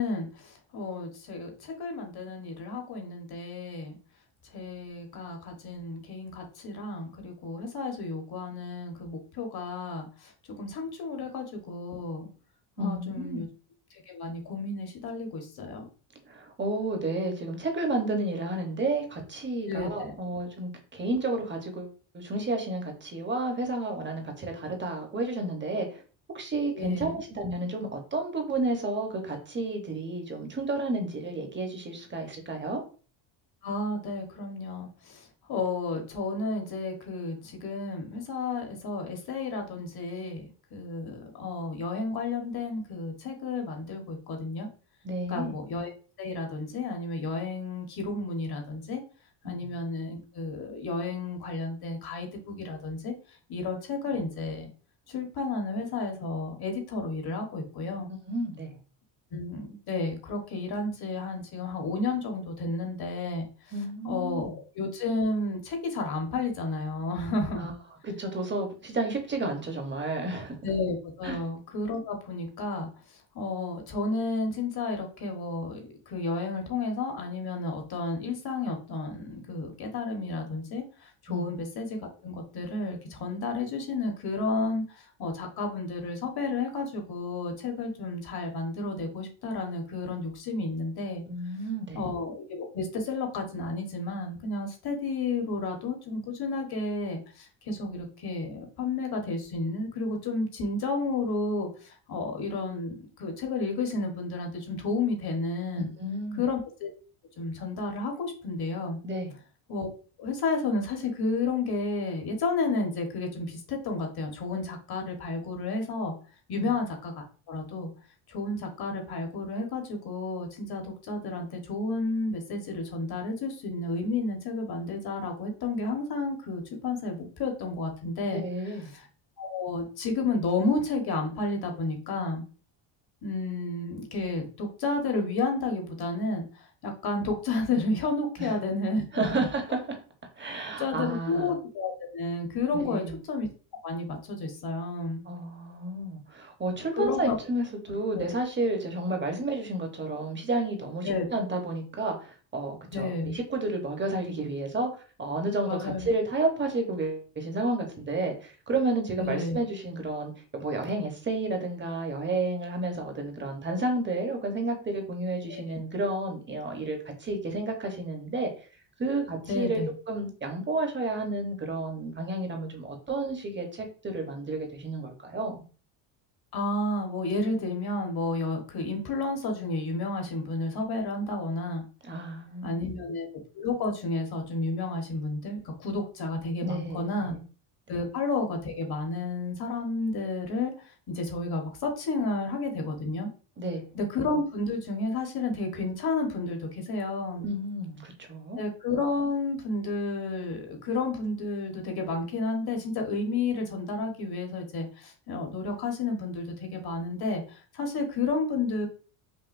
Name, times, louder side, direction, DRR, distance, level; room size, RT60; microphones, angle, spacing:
voice 1, 0.0-4.0 4.5-10.3 10.6-12.3 12.8-13.5 14.1-15.8 19.7-20.2 26.7-27.2 33.6-44.7 45.3-45.9 46.2-49.0 49.4-53.1 53.5-54.7 55.1-58.1 59.3-63.5 64.0-67.7 70.6-72.9 73.3-91.2 91.9-105.9 106.4-106.9 107.4-109.0 109.7-109.9 110.2-116.1 116.5-117.9 118.3-128.4 128.9-129.0 129.4-132.4 133.2-139.5 140.8-143.5 143.8-145.2 146.9-147.4 148.2-148.3 151.0-151.3 152.9-153.4 155.7-156.1 159.2-159.6 165.5-165.8 169.5-169.9 176.5-181.8 182.6-183.3 183.5-187.3 187.9-190.7 191.1-193.3 193.9-197.5 198.6-208.9, left 3 dB, 50° left, 3 dB, 1.4 m, -31 dB
voice 2, 12.8-13.4 16.3-26.0 26.3-32.8 45.0-45.5 49.4-49.7 58.1-58.8 63.7-64.6 67.6-67.7 68.0-70.6 71.2-71.4 81.3-81.5 91.3-92.0 106.0-106.4 109.0-109.3 116.6-116.7 128.3-128.9 138.4-138.6 139.1-140.0 140.4-141.5 142.7-143.2 145.3-154.9 155.2-168.5 169.0-169.8 170.1-175.5 182.1-182.9 186.6-187.4 187.9-188.0 193.6-193.8 197.4-198.6, right 2 dB, 20° right, 3 dB, 1.1 m, -31 dB
5.7 x 2.5 x 2.6 m, 0.38 s
cardioid pair, 115°, 49 cm